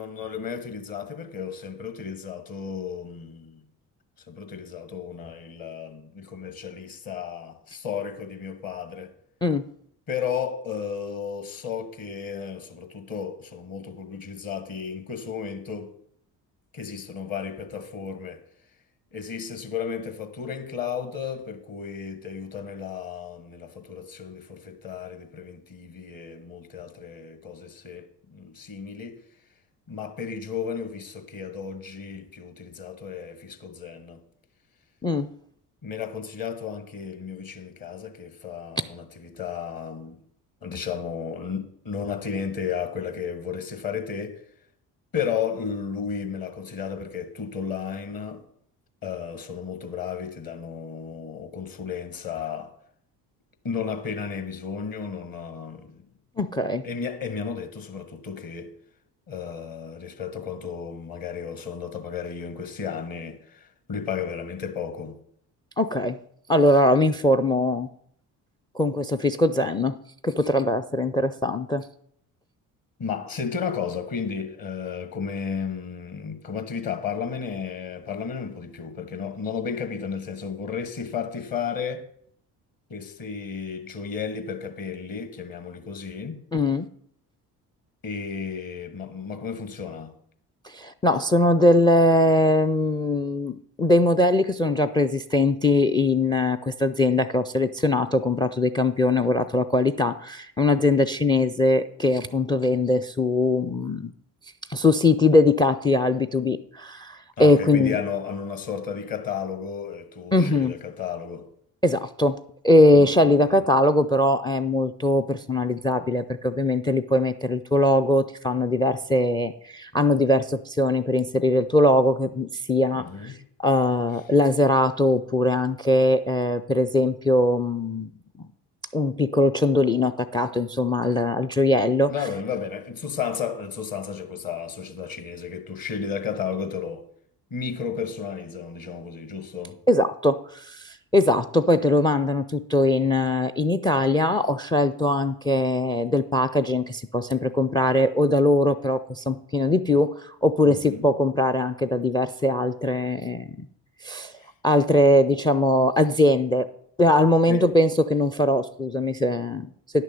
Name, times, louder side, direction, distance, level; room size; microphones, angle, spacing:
voice 1, 0.0-3.6 4.3-9.1 10.1-15.9 16.7-18.4 19.1-29.2 29.9-34.2 35.8-40.2 40.6-44.4 45.1-48.4 49.0-52.7 53.6-56.0 56.8-58.7 59.3-65.2 73.0-82.1 82.9-86.4 88.0-90.2 107.4-111.5 112.9-113.1 113.4-113.6 122.9-123.3 132.1-137.1 137.5-139.8 150.6-151.1 154.4-154.5 157.5-157.7, left 6 dB, 45° left, 1.7 m, -33 dB
voice 2, 56.4-56.8 65.8-66.2 66.5-67.9 68.8-70.0 70.2-71.8 86.5-86.9 90.6-104.1 104.7-108.0 110.3-110.7 111.8-128.1 128.4-128.5 128.9-132.1 139.9-153.7 154.0-154.3 154.6-156.7 157.0-160.0, left 1 dB, 10° left, 0.4 m, -21 dB
10.5 x 6.5 x 5.3 m
figure-of-eight pair, 50°, 49 cm